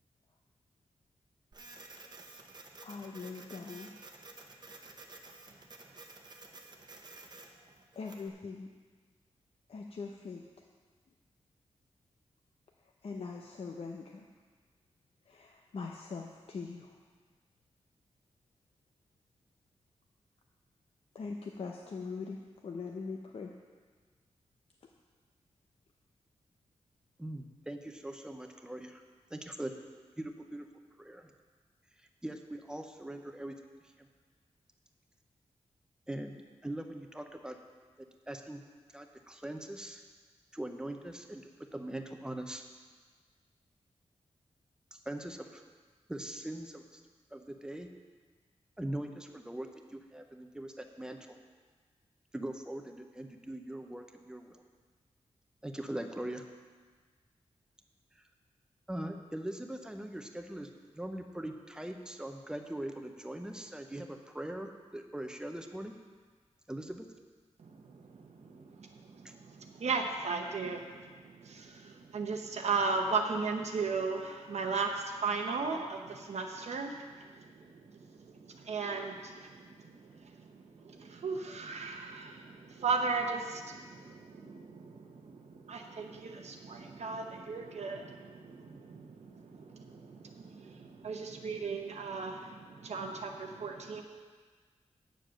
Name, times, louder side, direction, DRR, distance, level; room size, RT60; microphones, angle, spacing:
Printer, 1.5-8.3, right 3 dB, 35° right, 0.8 m, -52 dB
voice 1, 2.8-3.9 8.0-8.7 9.7-10.4 13.0-14.3 15.3-17.0 21.1-22.4 22.6-23.5 24.8-24.9, left 4 dB, 55° left, 1 dB, 0.7 m, -42 dB
voice 2, 27.2-29.0 29.3-29.7 30.2-30.7 31.0-31.3 32.0-33.6 34.0-34.1 36.1-36.4 36.6-37.6 38.3-38.6 38.9-40.0 40.5-42.6 44.9-45.6 46.1-47.0 47.3-47.9 48.8-51.3 52.3-54.6 55.6-56.4 58.2-58.3 58.9-60.7 60.9-65.9 66.7-67.1 69.2-69.3, right 1 dB, 5° right, 5 dB, 0.7 m, -41 dB
voice 3, 67.6-94.0, right 4 dB, 75° right, 2 dB, 0.9 m, -37 dB
9.1 x 7.1 x 6.3 m, 1.5 s
wide cardioid pair, 160°, 11 cm